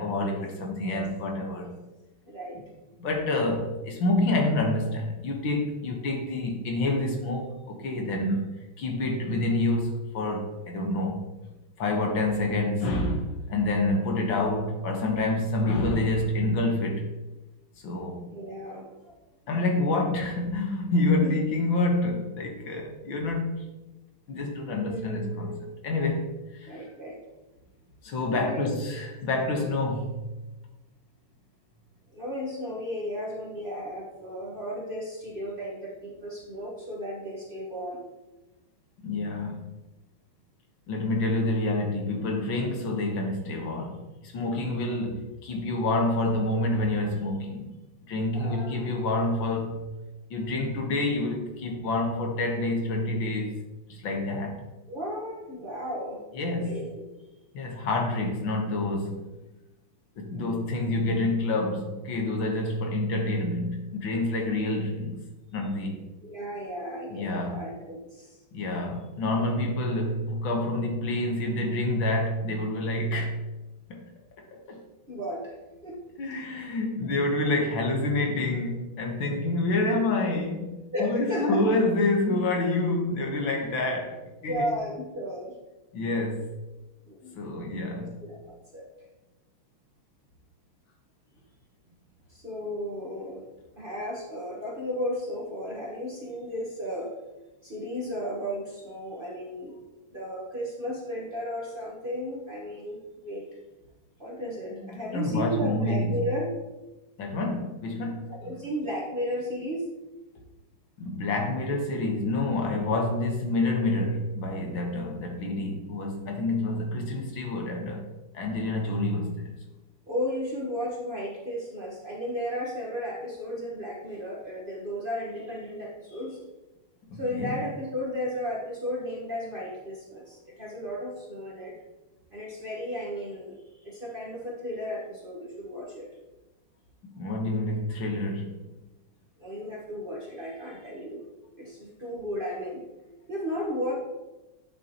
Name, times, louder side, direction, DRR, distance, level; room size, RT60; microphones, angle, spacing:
voice 1, 0.0-1.8 3.0-11.4 11.8-17.2 17.8-18.2 19.5-23.7 24.3-25.6 25.8-26.3 26.5-26.8 28.0-30.2 39.0-39.7 40.9-47.8 48.1-49.9 50.3-53.6 53.9-54.6 56.3-56.8 57.5-59.3 60.2-65.2 65.5-66.1 67.1-67.7 68.5-73.4 73.9-74.0 74.4-74.8 76.2-80.7 81.0-84.8 85.9-86.5 87.4-88.2 104.7-106.1 107.2-108.6 111.0-119.6 127.1-127.6 137.2-138.7, left 2 dB, 70° left, 1 dB, 1.9 m, -28 dB
voice 2, 2.2-2.6 18.3-19.1 21.2-21.3 24.8-25.6 26.7-27.3 28.3-29.0 29.6-29.7 32.1-38.0 48.3-49.0 54.4-54.5 54.9-56.2 56.6-57.0 66.2-68.4 69.6-69.7 75.1-75.6 75.8-76.0 80.9-81.8 84.5-85.5 87.0-87.4 88.0-88.9 92.3-93.4 93.8-97.1 97.6-99.8 100.1-103.5 104.2-106.5 108.3-109.9 120.1-126.4 127.1-131.7 132.3-136.1 139.4-141.2 141.6-142.8 143.3-143.9, equal, 30° right, -4 dB, 1.3 m, -34 dB
10.0 x 6.4 x 2.9 m, 1.1 s
omnidirectional pair, 2.3 m